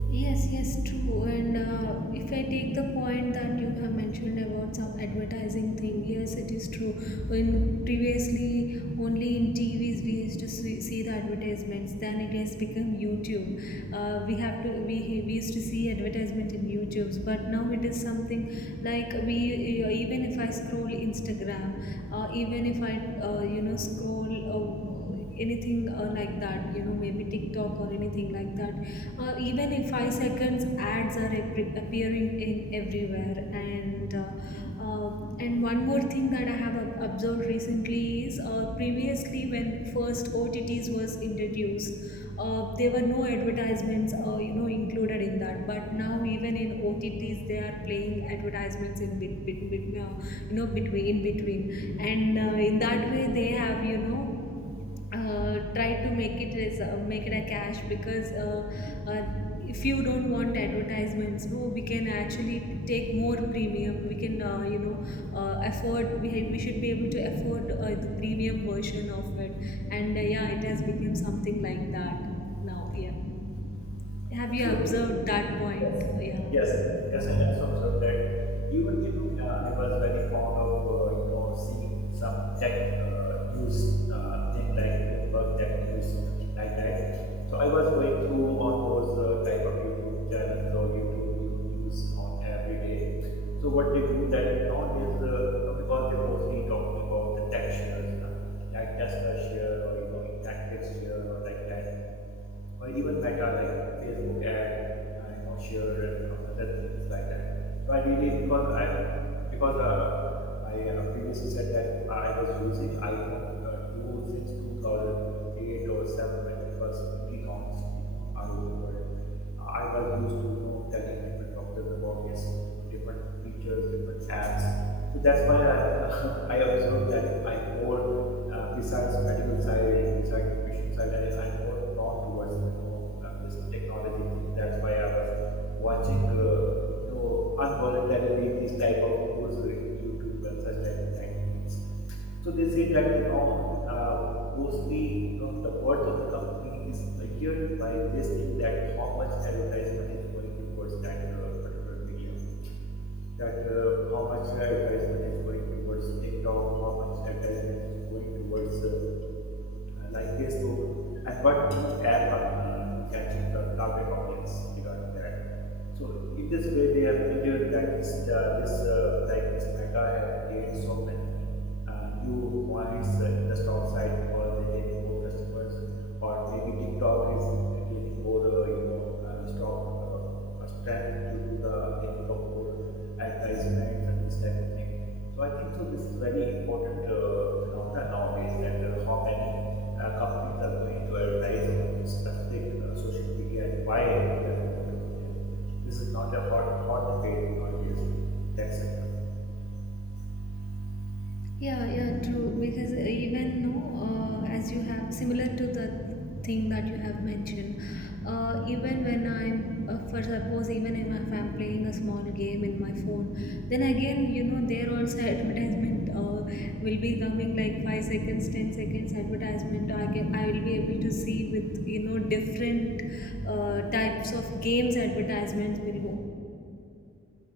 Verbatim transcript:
Yes, yes, true. And uh, if I take the point that you have mentioned about some advertising thing, yes, it is true. When previously only in T Vs we used to see, see the advertisements, then it has become YouTube. Uh, we have to we, we used to see advertisement in YouTube's, but now it is something like we even if I scroll Instagram, uh, even if I uh, you know scroll. Uh, anything uh, like that, you know maybe TikTok or anything like that, uh, even in five seconds ads are ap- appearing in everywhere. And uh, uh, and one more thing that I have ob- observed recently is, uh, previously when first O T Ts was introduced, uh, there were no advertisements uh, you know included in that, but now even in O T Ts they are playing advertisements in bit, bit, bit, uh, you know between in between. And uh, in that way they have you know uh, try to make it as uh, make it a cash, because uh, uh, if you don't want advertisements, no, we can actually take more premium. We can uh, you know uh, afford we, we should be able to afford uh, the premium version of it. And uh, yeah, it has become something like that now. Yeah, have you So observed that point? Yeah. yes, yes, I also observed that even even uh, I was very fond of uh, you know seeing some tech uh, news uh, thing like Bloomberg Tech News, something like that. So I was going through on those uh, type of YouTube channels or YouTube news on every day. So what they do that nowadays, uh, you know, because they're mostly talking about the tech shares, uh, like Tesla share or you know Netflix share or like that, or even Meta like Facebook ad, uh, you know, share and you know, other things like that. So I really because I because uh, I uh, previously said that I was using iPhone uh, two since two thousand eight or seven when it was newly launched, you know, all over the world. Uh, I was used to you know telling different doctors about its different features, different apps. So that's why I, I observed that I'm more uh, besides medical side, besides nutrition side, I, I'm more drawn towards you know uh, this technology thing. That's why I was watching the you know involuntarily these type of videos in YouTube and such type of techniques. So they say that you know uh, mostly you know the worth of the company is measured by this thing, that how much advertisement is going towards that uh, particular medium, that uh, how much advertisement is going towards TikTok, how much advertisement is going towards uh, uh, like Facebook, and what app uh, can the target audience regarding that. So in this way, they have figured that this uh, this uh, like this Meta have gained so many uh, new points uh, in the stock side because they get more customers, or maybe TikTok is gaining more uh, you know uh, stock uh, strength due to the getting of more advertisements and this type of thing. So I think so. This is very important uh, phenomenon nowadays, that uh, how many uh, companies are going to advertise on specific uh, social media and why they are going to do it. This is not a hot hot debate nowadays in tech sector. Yeah, yeah, true. Because even no, uh, as you have similar to the thing that you have mentioned, uh, even when I'm, uh, for suppose, even if I'm if I'm playing a small game in my phone, then again, you know, there also advertisement uh, will be coming like five seconds, ten seconds advertisement. I can, I will be able to see with you know different uh, types of games advertisements will go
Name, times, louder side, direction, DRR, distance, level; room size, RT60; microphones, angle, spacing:
voice 1, 0.1-54.3 55.1-59.3 59.6-62.6 62.9-72.2 72.6-73.1 74.3-76.5 201.6-206.0 206.4-226.1, left 1 dB, 45° left, 5 dB, 1.0 m, -31 dB
voice 2, 77.1-77.5 78.0-78.1 78.7-78.9 79.4-81.5 83.1-83.7 84.8-84.9 85.3-85.4 86.6-86.9 87.5-89.6 90.3-90.4 90.7-90.9 92.4-92.6 92.8-93.0 93.6-94.4 94.7-95.4 95.9-96.4 97.1-97.2 97.9-98.0 98.7-98.8 99.2-99.9 101.1-101.2 101.7-101.8 102.8-103.6 104.0-104.1 104.4-104.7 105.7-105.9 107.1-107.2 107.9-108.9 109.6-109.9 110.7-110.9 111.7-111.8 112.1-112.3 112.6-112.7 113.0-113.2 113.7-114.2 114.8-115.1 115.6-116.3 116.8-116.9 119.7-120.3 122.0-122.1 123.7-123.8 124.3-124.5 125.2-125.8 126.5-127.2 127.5-128.0 128.5-128.6 128.9-129.1 129.4-130.0 130.3-130.4 131.0-131.2 131.6-132.1 132.4-132.5 133.9-134.0 134.6-135.1 135.8-135.9 136.3-136.6 137.1-138.9 139.4-139.5 142.6-143.0 143.3-143.5 143.9-144.1 144.5-145.1 145.8-145.9 147.4-147.5 147.8-148.2 148.6-148.7 149.0-149.1 149.4-149.8 151.0-151.1 153.4-154.2 154.5-155.0 155.9-156.0 156.4-156.9 157.4-157.5 158.5-158.9 160.1-160.7 161.4-161.5 161.8-162.2 163.5-164.2 164.9-165.0 166.7-167.1 167.4-167.8 168.3-168.5 168.8-169.4 169.9-170.2 170.5-170.6 172.2-172.8 173.2-173.3 173.7-174.5 175.6-175.7 176.2-176.4 177.0-177.4 178.2-178.7 179.6-179.7 180.9-181.0 181.6-181.8 182.5-182.6 183.2-183.5 185.4-185.5 186.2-186.3 186.7-186.8 187.1-187.4 187.9-188.5 188.8-189.3 190.0-190.1 190.6-190.7 191.1-191.6 193.5-194.1 194.4-194.5 196.1-196.2 196.5-196.6 196.9-197.0 197.2-197.3 215.9-216.0 220.0-220.1 220.8-221.0, left 1 dB, 85° left, -3 dB, 1.5 m, -27 dB
13.5 x 9.1 x 5.0 m, 2.6 s
head